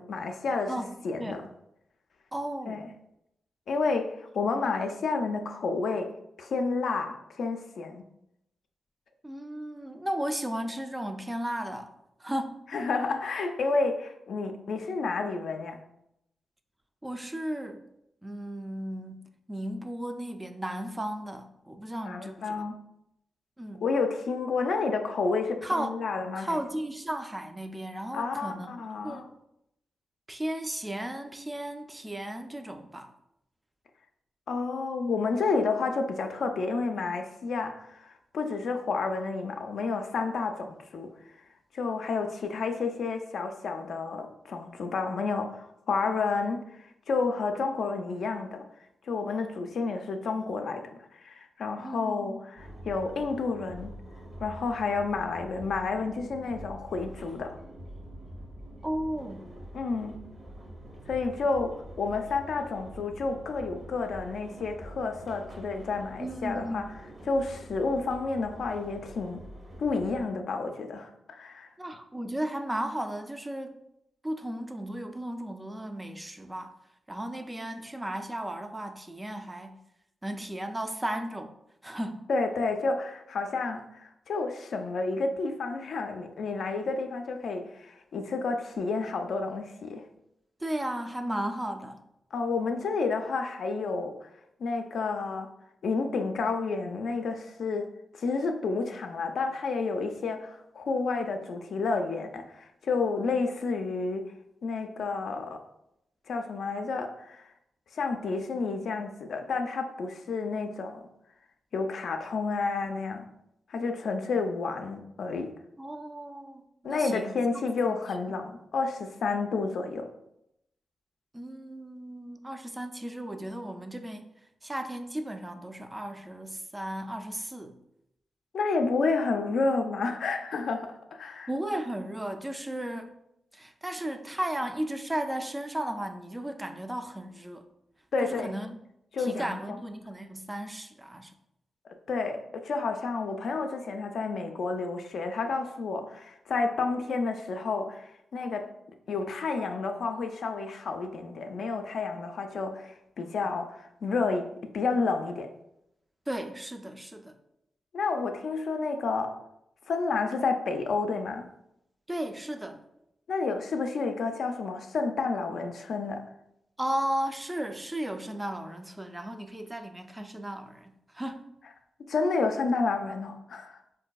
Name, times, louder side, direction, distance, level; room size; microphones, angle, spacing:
voice 1, 0.0-0.7 1.0-1.4 2.7-2.8 3.7-6.1 6.4-8.0 12.7-15.8 22.1-22.8 23.8-26.6 28.1-29.3 34.5-41.1 41.7-48.6 49.1-50.8 51.1-53.9 54.4-57.6 59.7-60.1 61.1-66.8 67.3-69.4 69.8-71.7 82.3-90.0 92.3-94.3 94.6-95.5 95.8-104.3 104.6-105.6 106.3-107.5 107.9-111.0 111.7-113.2 113.7-115.5 116.8-120.1 128.5-131.5 138.1-138.5 139.1-139.6 142.1-148.7 149.1-154.5 154.7-155.5 157.9-159.4 159.9-161.4 163.3-166.2 172.1-173.8, left 4 dB, 75° left, 0.3 m, -30 dB
voice 2, 0.7-1.4 2.3-2.9 9.2-11.9 12.2-12.6 17.0-17.9 18.2-22.7 23.6-23.8 25.6-26.0 26.3-28.7 29.0-29.2 30.3-33.1 51.8-52.4 58.8-59.5 66.2-66.9 71.8-73.8 74.2-76.8 77.1-79.8 80.2-81.5 81.8-82.3 90.6-92.0 115.8-117.4 117.8-118.0 118.3-118.4 121.3-124.3 124.6-127.8 131.5-133.2 133.5-137.7 138.2-138.8 139.2-141.3 156.3-157.3 162.1-162.8 166.8-171.5, right 1 dB, 15° right, 0.3 m, -35 dB
sound 1, 52.6-70.2, equal, 50° right, 0.8 m, -46 dB
3.9 x 2.6 x 2.2 m
cardioid pair, 65°, 0 cm